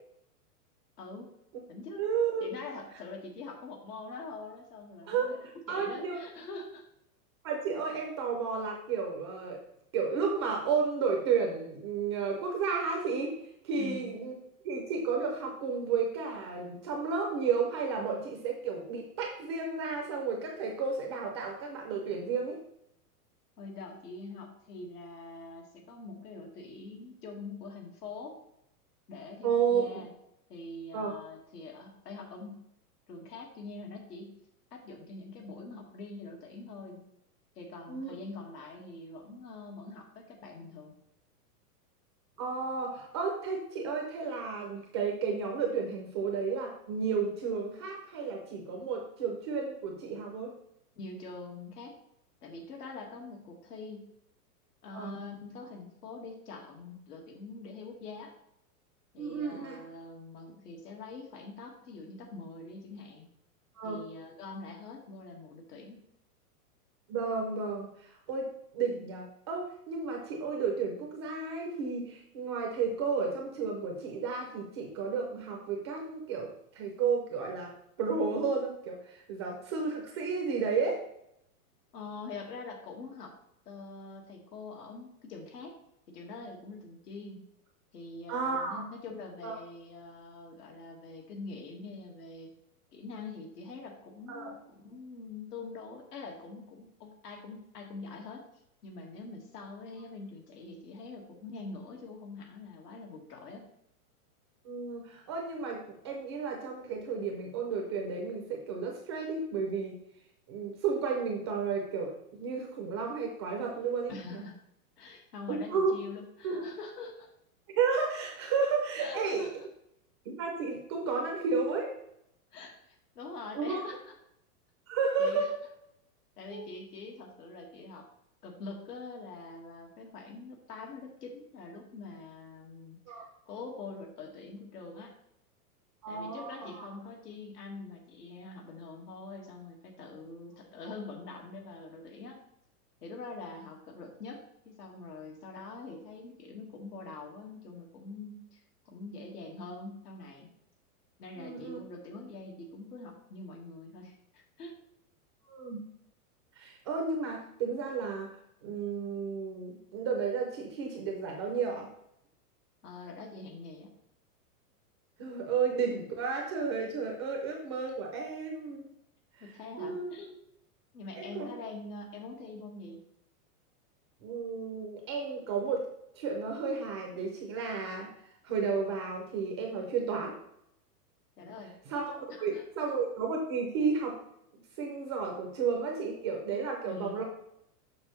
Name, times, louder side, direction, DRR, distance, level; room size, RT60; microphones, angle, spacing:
voice 1, 1.0-1.3 1.7-2.1 2.4-5.3 5.7-6.8 13.8-14.1 23.6-28.4 29.1-30.1 30.5-32.7 33.1-34.4 34.7-37.0 37.6-40.9 51.0-52.0 52.4-54.1 54.8-58.3 59.1-63.3 63.8-66.0 81.9-83.3 83.7-85.8 86.1-87.4 87.9-92.5 92.9-98.5 98.8-103.7 114.1-114.6 115.0-117.3 119.0-119.5 122.5-124.2 125.2-125.5 126.4-128.1 128.4-135.1 136.1-142.4 143.0-150.5 151.2-154.7 162.8-163.9 169.4-170.3 170.9-173.0 181.4-181.7 182.3-182.6 186.9-187.2, left 3 dB, 80° left, 1 dB, 1.8 m, -44 dB
voice 2, 2.0-2.5 5.1-5.3 5.7-6.2 7.4-9.6 9.9-13.4 13.6-14.3 14.6-22.6 29.4-30.0 30.9-31.1 37.9-38.1 42.4-50.5 54.9-55.1 59.2-59.8 63.8-64.0 67.1-68.5 68.7-81.0 88.3-88.9 89.4-89.6 94.3-94.5 104.6-110.0 110.5-114.4 115.5-115.9 116.4-116.6 117.7-119.5 120.3-121.9 123.5-123.8 124.9-125.6 126.5-126.7 133.1-133.2 136.0-136.9 151.4-151.8 155.5-155.9 156.6-158.3 158.6-161.9 165.2-168.9 169.8-170.0 171.1-171.5 174.2-175.9 176.2-178.1 178.4-180.3 181.9-184.2 184.8-187.2, right 5 dB, 20° right, 1 dB, 0.4 m, -32 dB
6.6 x 5.8 x 3.1 m, 0.76 s
hypercardioid pair, 155°, 47 cm